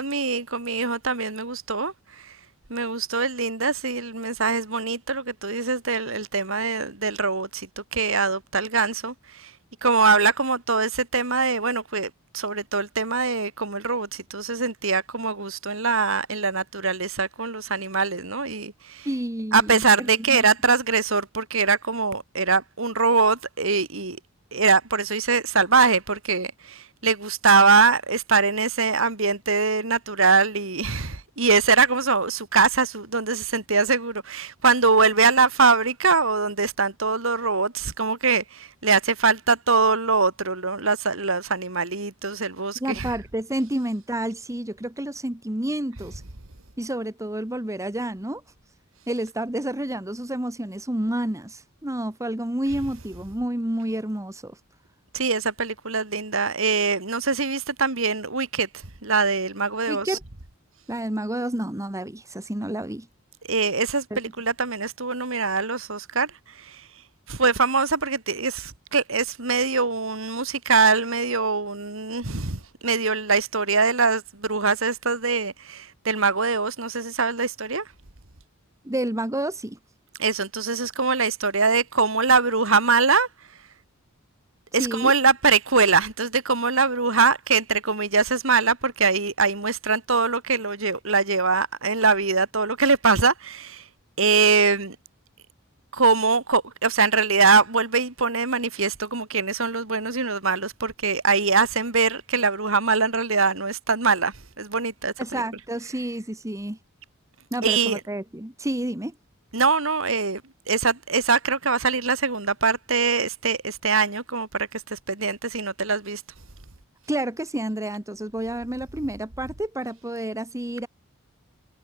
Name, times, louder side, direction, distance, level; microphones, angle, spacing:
voice 1, 0.0-1.9 2.2-2.3 2.7-9.5 9.8-19.1 19.5-24.2 24.5-43.1 55.1-58.7 59.0-60.2 63.5-66.3 66.6-66.8 67.3-77.9 80.2-83.3 84.7-93.8 94.2-95.0 95.9-105.4 107.6-108.0 109.5-110.4 110.7-116.2, right 4 dB, 65° right, 2.5 m, -22 dB
voice 2, 19.0-20.5 42.8-46.2 46.8-48.4 49.1-54.6 59.9-60.2 60.9-63.1 64.1-64.2 78.8-79.8 84.8-85.1 105.2-106.8 107.5-109.1 117.1-120.9, right 1 dB, 15° right, 1.4 m, -29 dB
head